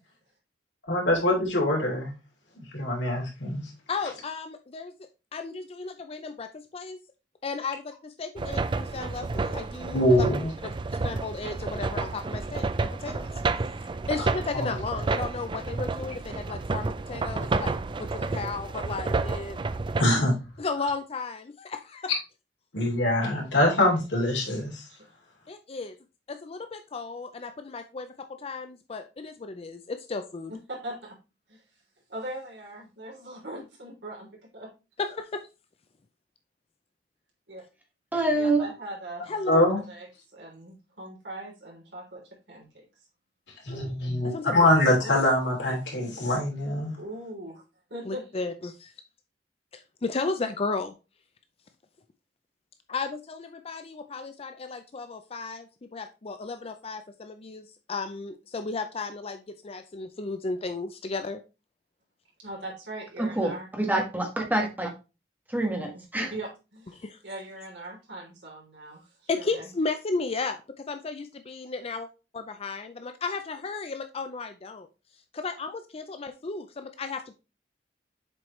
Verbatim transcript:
Oh my gosh, what did you order? If you don't mind me asking. Oh, um, there's. I'm just doing like a random breakfast place, and I was like, the steak and everything sound lovely. I do love Ooh. sort of scrambled eggs or whatever on top of my steak and potatoes. It shouldn't have taken that long. I don't know what they were doing, if they had like farmer potatoes or like butchered a cow, but like it took a long time. Yeah, that sounds delicious. It is. It's a little bit cold, and I put it in the microwave a couple times, but it is what it is. It's still food. Oh, there they are. There's Lawrence and Veronica. Yeah. Hello. Yep, I had uh, Hello. eggs and home fries and chocolate chip pancakes. Mm, I want Nutella on my pancake right now. Ooh. Listen. Nutella's that girl. I was telling everybody we'll probably start at like twelve oh five. People have, well, eleven oh five for some of you. Um, so we have time to like get snacks and foods and things together. Oh, that's right. You're oh, cool. Our... I'll be back, I'll be back in like three minutes. Yep. Yeah, you're in our time zone now. It okay. keeps messing me up because I'm so used to being an hour behind. I'm like, I have to hurry. I'm like, oh no, I don't. Because I almost canceled my food because I'm like, I have to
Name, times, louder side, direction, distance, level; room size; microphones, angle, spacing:
voice 1, 0.9-2.1 2.7-3.6 9.9-10.5 14.5-14.7 20.0-20.3 22.7-24.8 39.5-39.8 43.6-46.9, left 1 dB, 80° left, 2.9 m, -24 dB
voice 2, 3.9-4.9 5.3-7.0 7.4-10.1 10.6-13.3 14.1-17.7 18.0-19.6 20.6-22.1 25.5-25.9 26.3-28.1 28.4-30.5 35.0-35.4 39.3-39.7 44.2-45.1 48.1-48.9 49.7-50.9 52.9-61.4 67.0-67.2 69.3-72.1 72.3-74.9 75.3-77.3, left 4 dB, 35° left, 0.5 m, -34 dB
sound 1, 8.4-20.0, right 3 dB, 25° right, 0.4 m, -30 dB
voice 3, 30.5-31.2 31.5-31.6 32.1-34.7 37.5-37.6 38.3-39.2 39.5-40.1 40.3-42.2 42.5-42.8 46.9-47.6 47.9-48.3 62.4-63.7 65.9-69.7, right 1 dB, 70° right, 3.3 m, -40 dB
voice 4, 38.1-38.7 63.2-64.9 65.5-66.3, right 2 dB, 10° right, 1.6 m, -26 dB
7.5 x 4.7 x 3.1 m
head